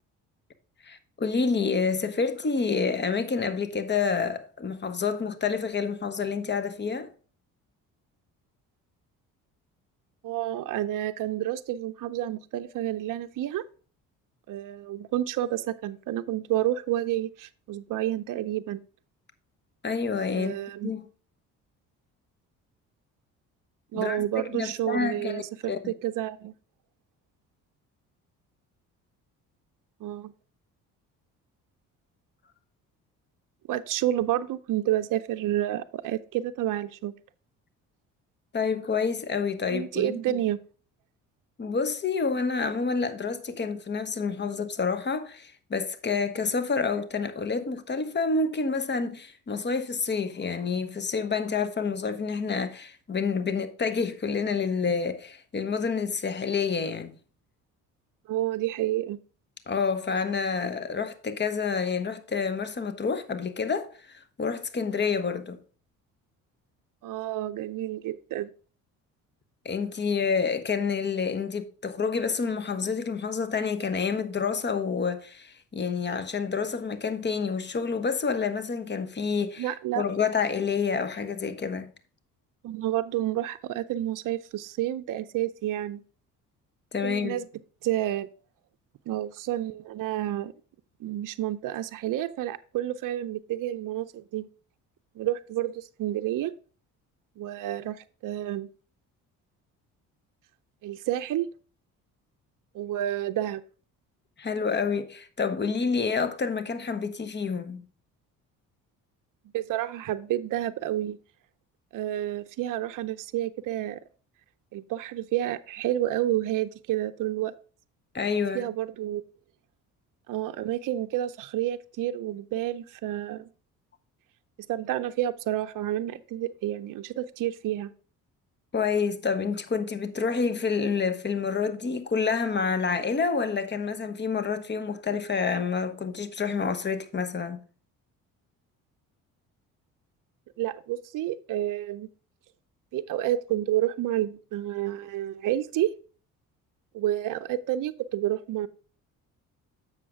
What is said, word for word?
قوليلي سافرتي أماكن قبل كده، محافظات مختلفة غير المحافظة اللي انتي قاعدة فيها؟ اه انا كان دراستي في محافظة مختلفة غير اللي انا فيها. آه، وما كنتش واخدة سكن، فانا كنت بروح واجي اسبوعيا تقريبا. أيوة يعني اه آه، دراستك وبرضه نفسها الشغل كانت. سافرت كذا. اه وقت الشغل برضه كنت بسافر آه، اوقات كده تبع الشغل. طيب كويس قوي. طيب انتي ايه قوليلي. الدنيا؟ بصي، وانا عموما لا، دراستي كانت في نفس المحافظة بصراحة. بس ك... كسفر او تنقلات مختلفة، ممكن مثلا مصايف الصيف. يعني في الصيف بقى انت عارفة المصايف ان احنا بن... بنتجه كلنا لل... للمدن الساحلية يعني. اه دي حقيقة. اه فانا رحت كذا، يعني رحت مرسى مطروح قبل كده، ورحت اسكندرية برضو. اه جميل جدا. انتي كان ال... انتي بتخرجي بس من محافظتك لمحافظة تانية، كان ايام الدراسة و يعني عشان الدراسة في مكان تاني والشغل وبس، ولا مثلا كان في لا لا، خروجات عائلية او حاجة زي كده؟ كنا برضه نروح اوقات المصايف في الصيف، ده اساسي يعني. كل الناس تمام. بت اه خصوصا انا مش منطقة ساحلية، فلا كله فعلا بيتجه المناطق دي. رحت برضو اسكندرية، ورحت آه، الساحل ودهب. حلو قوي. طب قوليلي ايه اكتر مكان حبيتيه فيهم؟ بصراحة حبيت دهب قوي. آه، فيها راحة نفسية كده. البحر فيها حلو قوي وهادي كده طول الوقت. وفيها ايوه. برضو اه أماكن كده صخرية كتير وجبال، فاستمتعنا فيها بصراحة، وعملنا أكتيف يعني أنشطة كتير فيها. كويس. طب انتي كنتي بتروحي في ال- في المرات دي كلها مع العائلة، ولا كان مثلا في مرات فيهم مختلفة ما كنتيش بتروحي مع أسرتك مثلا؟ لا بصي، في أوقات كنت بروح مع ال- مع عيلتي، وأوقات تانية كنت بروح مع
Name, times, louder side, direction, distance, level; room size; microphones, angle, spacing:
voice 1, 0.8-7.1 19.8-20.5 20.8-21.0 23.9-24.2 24.5-25.4 25.7-25.9 38.5-40.4 41.6-57.1 59.7-65.6 69.6-81.9 86.9-87.4 104.4-107.8 118.1-118.7 128.7-137.6, left 5 dB, 30° left, 1.1 m, -28 dB
voice 2, 10.2-13.6 14.5-18.8 20.3-20.9 23.9-26.5 30.0-30.3 33.7-37.1 39.7-40.6 58.3-59.2 67.0-68.5 79.6-80.0 82.6-86.0 87.0-87.5 87.8-88.3 89.1-90.5 91.0-94.5 95.2-96.5 97.4-98.7 100.8-101.5 102.7-103.6 109.5-111.2 111.9-114.0 114.7-117.5 118.5-119.2 120.3-123.5 124.7-127.9 140.6-142.1 142.9-145.9 146.9-148.7, right 13 dB, 55° right, 0.6 m, -29 dB
7.5 x 6.5 x 3.6 m
supercardioid pair, 65°, 39 cm